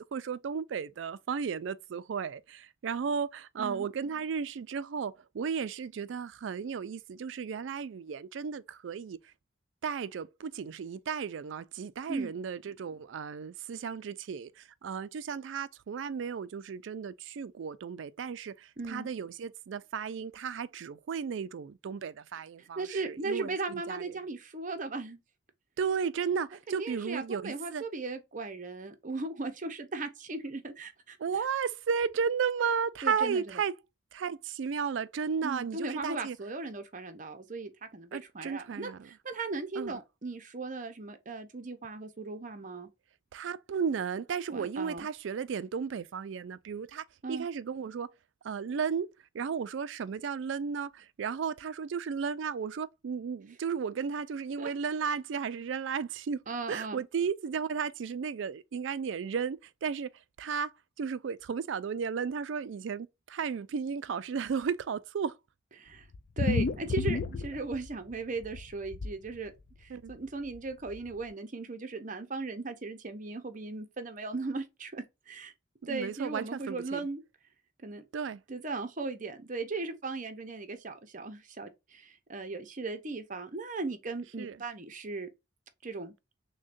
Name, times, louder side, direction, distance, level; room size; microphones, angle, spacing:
voice 1, 0.1-9.2 9.8-24.2 25.8-27.8 31.2-33.7 34.1-36.4 38.1-39.1 39.8-40.0 43.3-48.1 48.4-56.4 56.7-60.1 60.4-60.7 61.0-65.4 69.9-70.1 75.8-77.1 78.1-78.4 84.4-84.6, right 6 dB, 75° right, 0.4 m, -34 dB
voice 2, 18.8-19.1 22.6-25.2 26.7-31.2 33.0-33.6 35.4-42.9 44.5-45.1 47.2-47.5 54.6-54.7 56.5-57.0 65.8-66.1 66.4-69.5 69.8-75.5 75.9-77.2 77.8-78.0 78.5-85.3 85.8-86.1, right 3 dB, 40° right, 0.7 m, -37 dB
sound 1, 66.1-68.1 68.4-69.1 70.1-70.2 70.5-70.6 70.9-71.0, left 4 dB, 45° left, 0.3 m, -31 dB
6.2 x 2.2 x 2.5 m
head